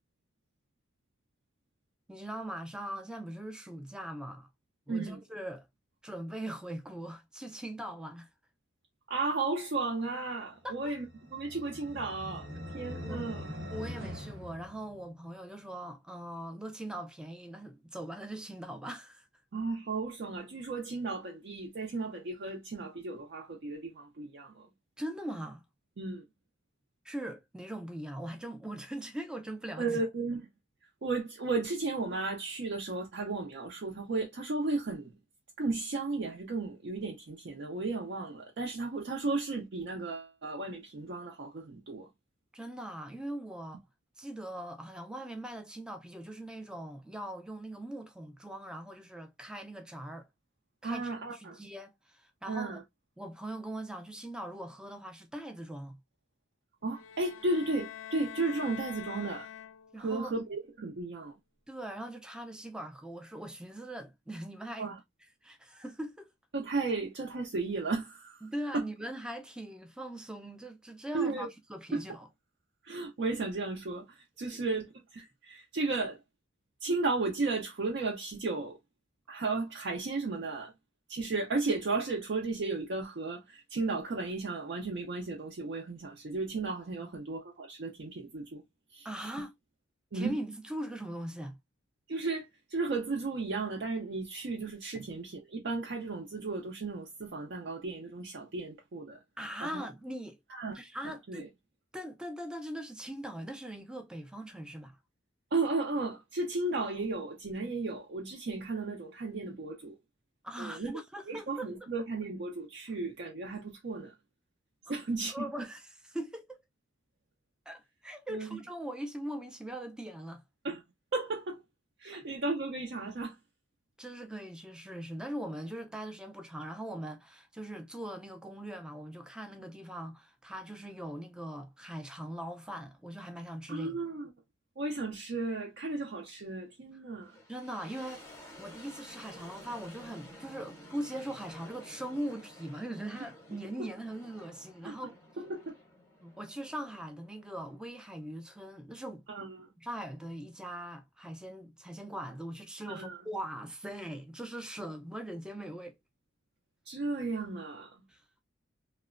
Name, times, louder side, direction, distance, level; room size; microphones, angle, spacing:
voice 1, 2.1-4.5 4.9-5.7 6.0-8.3 10.6-10.9 13.0-13.3 13.7-19.3 25.0-25.6 27.0-30.0 42.5-43.8 44.2-50.3 50.8-52.7 53.2-56.0 59.9-60.3 61.7-64.9 65.4-66.3 68.4-72.3 74.4-74.6 86.9-87.1 89.0-89.5 90.1-91.6 99.4-100.4 100.7-101.5 101.9-105.0 110.4-111.7 114.9-115.0 115.3-116.6 117.7-120.4 122.1-122.2 124.0-134.0 137.5-138.2 138.6-145.1 146.2-149.3 149.8-155.9 158.1-158.2, right 1 dB, 5° right, 0.3 m, -41 dB
voice 2, 4.9-5.2 9.1-11.1 11.3-12.5 12.7-13.5 19.5-24.7 26.0-26.2 29.8-30.4 31.0-35.1 35.6-42.1 50.8-51.6 52.5-52.8 56.8-59.5 60.0-61.3 64.8-65.0 66.5-68.5 68.7-68.8 71.1-71.5 71.9-72.0 72.8-76.2 76.8-78.8 79.3-80.7 81.1-88.6 88.9-89.1 90.1-90.3 92.1-99.2 99.6-99.8 100.5-100.8 101.0-101.5 105.5-110.0 110.6-110.9 111.2-114.1 114.9-115.3 118.3-118.6 120.6-120.8 121.1-121.6 122.0-123.3 133.7-134.3 134.8-137.3 144.8-145.0 145.4-145.7 149.3-149.7 152.9-153.2 156.9-158.0, right 3 dB, 60° right, 0.5 m, -34 dB
sound 1, 10.9-15.4, left 1 dB, 75° right, 1.2 m, -43 dB
sound 2, 56.9-60.2, left 10 dB, 80° left, 0.3 m, -45 dB
sound 3, 137.2-148.1, left 1 dB, 15° left, 0.8 m, -52 dB
2.9 x 2.0 x 2.4 m
head